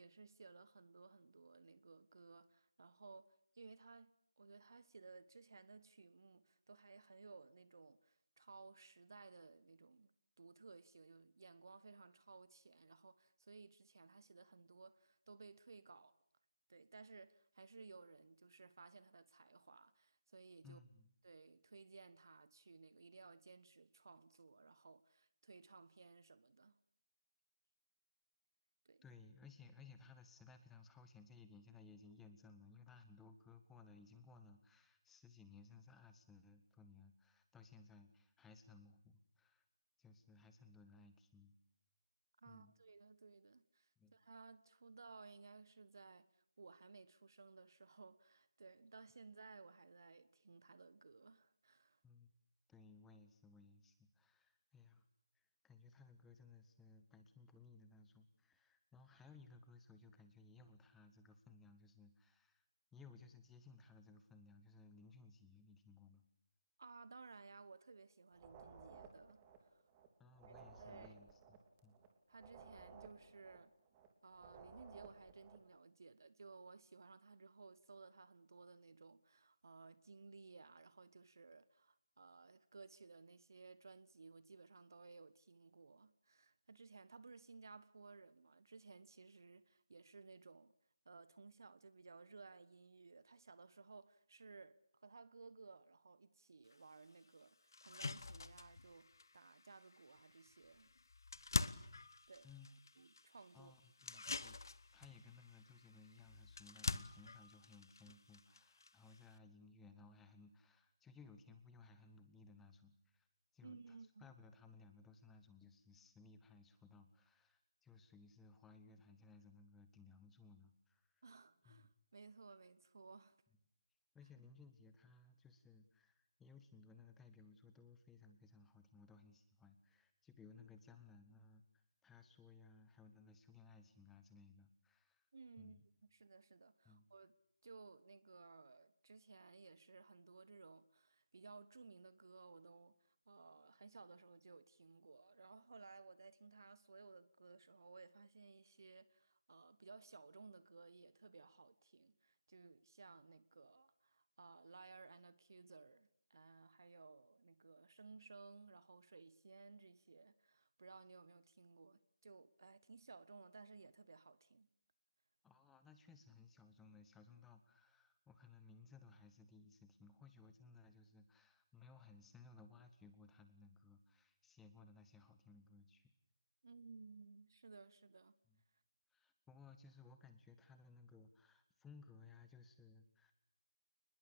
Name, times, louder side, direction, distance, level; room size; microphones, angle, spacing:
voice 1, 0.0-10.1 10.4-16.2 16.7-20.8 21.2-26.8 28.8-29.0 42.4-46.3 46.6-52.0 66.8-69.8 70.5-71.2 72.3-73.7 74.2-90.7 91.0-100.9 102.3-102.5 103.0-103.7 104.1-104.2 113.6-114.3 121.2-123.4 135.3-137.4 137.6-164.7 176.6-178.3, right 4 dB, 45° right, 1.3 m, -59 dB
voice 2, 20.6-21.1 29.0-39.7 40.0-41.6 42.5-42.7 44.0-44.2 52.0-52.3 52.7-55.1 55.4-62.6 62.9-66.2 70.2-72.0 102.4-102.8 103.5-113.3 113.5-121.2 121.6-121.9 124.1-135.3 135.6-135.8 136.9-137.1 165.4-176.1 178.5-178.6 179.1-183.3, left 4 dB, 5° left, 1.7 m, -62 dB
sound 1, 68.3-70.1 70.3-74.1 74.3-75.7, right 5 dB, 15° right, 3.2 m, -60 dB
sound 2, 96.7-96.8 97.3-97.4 97.7-109.4, left 3 dB, 50° left, 1.3 m, -47 dB
29.5 x 21.0 x 8.7 m
figure-of-eight pair, 160°, 3 cm